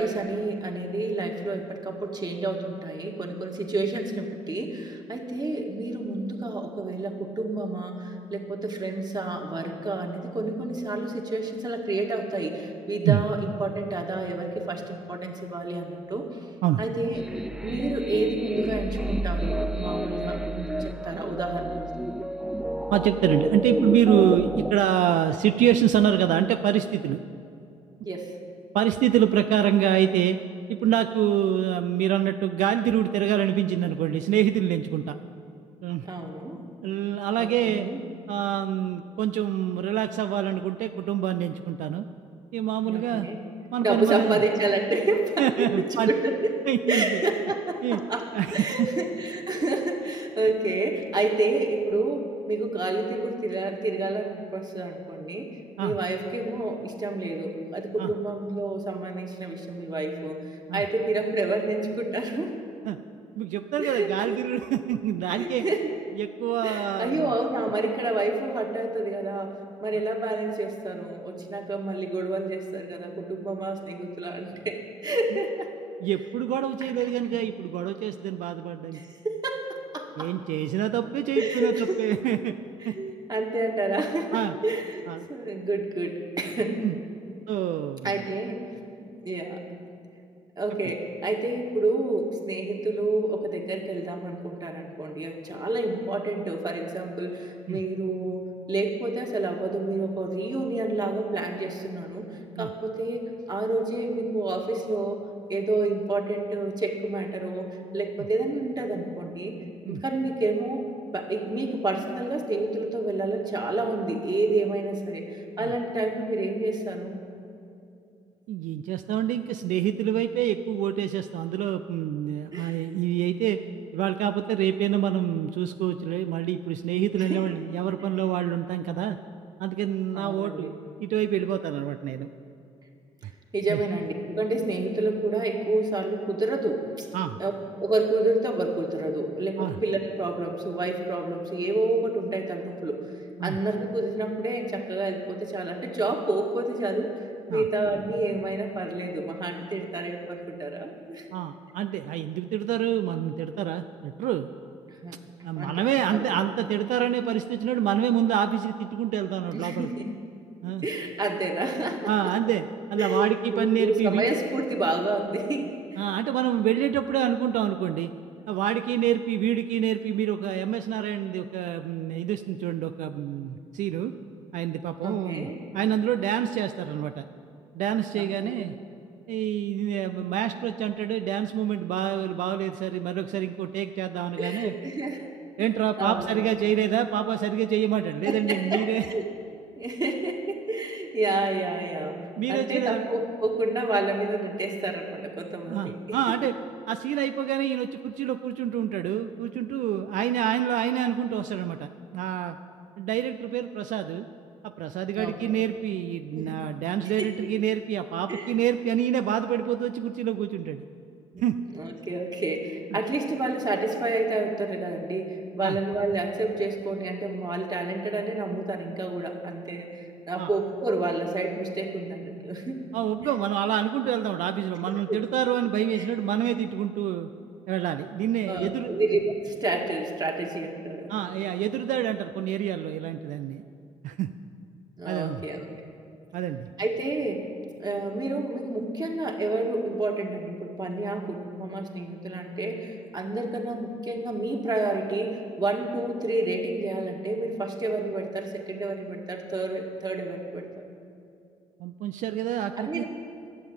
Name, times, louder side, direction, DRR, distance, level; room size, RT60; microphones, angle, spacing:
voice 1, 0.0-16.5 16.8-17.3 17.6-21.9 28.1-28.3 36.0-36.6 37.4-38.0 42.8-43.4 43.8-45.7 46.1-46.5 46.9-55.5 55.8-62.5 63.8-64.4 65.3-66.0 66.6-75.7 76.8-77.1 78.9-80.4 81.4-82.0 82.8-86.8 87.3-87.4 88.0-88.7 89.0-89.6 90.6-105.2 105.5-109.5 109.9-110.9 111.1-117.2 122.5-122.8 126.9-127.4 130.1-130.7 133.5-137.1 137.4-137.5 137.8-143.1 143.4-151.3 154.9-155.2 155.6-155.8 156.1-156.2 159.5-160.1 160.8-162.1 163.0-166.0 175.0-175.6 178.1-178.7 184.4-185.3 185.6-185.7 186.0-186.5 188.2-189.3 189.8-196.2 205.2-205.6 206.3-206.5 207.0-207.3 208.3-208.5 211.3-211.4 211.7-222.8 223.2-223.3 225.1-225.2 225.9-226.1 226.4-226.6 228.5-231.2 235.0-235.7 236.8-237.5 237.8-250.6 252.8-253.0, right 2 dB, 30° right, 2 dB, 2.1 m, -29 dB
sound 1, 17.1-24.7, right 1 dB, 5° right, 0.4 m, -30 dB
voice 2, 22.9-27.2 28.7-30.4 30.7-35.2 35.8-36.0 36.8-37.9 38.3-42.0 42.5-43.3 43.7-44.4 45.4-46.1 46.7-47.2 47.8-48.0 48.3-48.7 50.4-50.5 55.8-55.9 58.0-58.1 60.7-60.8 62.8-63.0 63.4-65.6 66.2-67.3 76.0-79.0 80.2-82.5 82.8-82.9 84.3-84.5 85.1-85.3 86.8-87.0 87.5-88.1 97.7-97.8 102.6-102.7 109.9-110.0 115.6-115.7 118.5-123.6 123.9-129.2 129.6-130.7 131.0-132.3 133.7-133.8 137.1-137.4 139.6-139.8 143.4-143.6 147.5-147.6 151.3-154.5 155.4-159.9 160.6-160.9 162.1-162.6 162.9-164.3 166.0-168.1 168.5-174.1 174.5-175.5 175.7-177.2 177.7-178.7 179.3-184.7 185.6-189.0 192.4-193.1 195.7-196.5 196.9-202.6 203.0-204.3 204.6-210.8 211.4-211.5 212.9-213.0 215.6-215.8 220.4-220.5 222.9-227.3 227.7-228.9 231.1-233.6 234.0-234.3 235.1-235.4 236.3-236.7 251.8-253.0, right 11 dB, 80° right, 9 dB, 0.4 m, -26 dB
12.5 x 7.5 x 8.9 m, 2.6 s
supercardioid pair, 60°, 13 cm